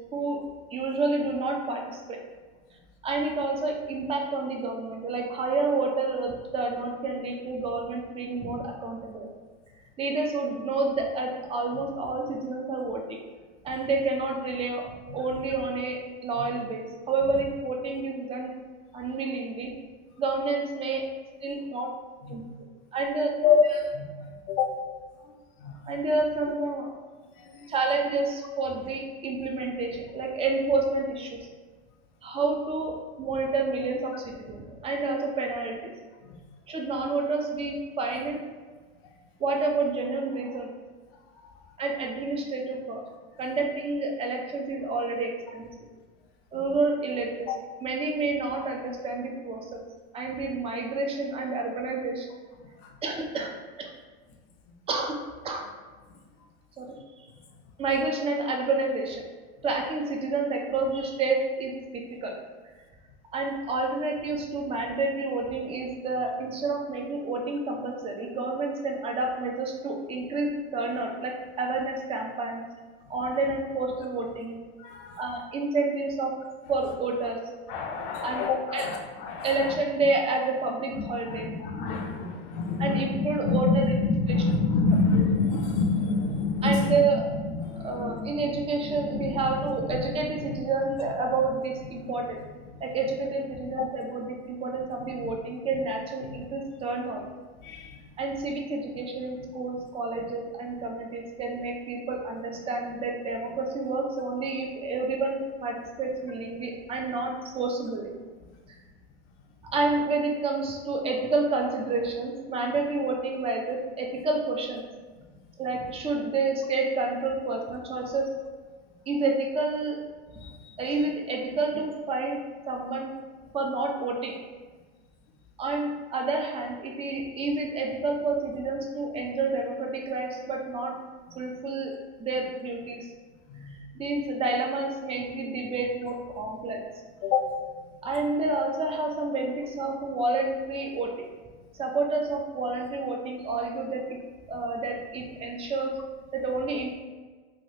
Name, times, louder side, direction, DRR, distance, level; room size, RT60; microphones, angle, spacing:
voice 1, 0.7-2.2 3.0-9.3 10.0-13.2 13.6-18.5 18.9-19.7 20.2-21.1 21.4-21.9 22.3-22.4 22.9-23.3 25.9-26.9 27.7-31.5 32.2-35.9 36.7-38.4 39.4-40.7 41.8-43.0 43.4-45.7 46.5-47.5 47.8-49.8 50.1-52.3 53.0-53.9 54.9-55.2 55.4-55.7 56.8-57.3 57.8-59.3 59.6-62.3 63.3-72.6 73.1-74.6 75.2-76.3 76.7-77.4 78.2-78.5 78.7-78.9 79.4-81.5 82.8-83.8 84.3-84.4 86.6-87.2 87.8-92.4 92.8-97.2 98.2-108.1 109.6-114.8 115.6-118.3 119.1-120.0 120.8-122.4 122.7-123.1 123.5-124.3 125.6-130.9 131.4-131.9 132.2-133.1 133.6-133.7 133.9-136.8 138.0-141.3 141.7-144.2 144.5-145.9 146.3-146.9, right 3 dB, 20° right, 2 dB, 0.4 m, -29 dB
voice 2, 23.9-24.7 25.6-25.8 27.4-27.7 36.2-36.4 47.5-47.6 52.8-52.9 74.8-75.2 77.7-79.8 81.0-87.0 87.5-88.3 88.8-89.6 89.9-90.0 90.5-90.6 93.8-93.9 95.2-95.3 97.6-98.0 120.4-120.8 133.5-133.8 137.2-137.4, left 4 dB, 55° left, 1 dB, 0.5 m, -27 dB
3.3 x 2.2 x 2.7 m, 1.4 s
hypercardioid pair, 110°, 31 cm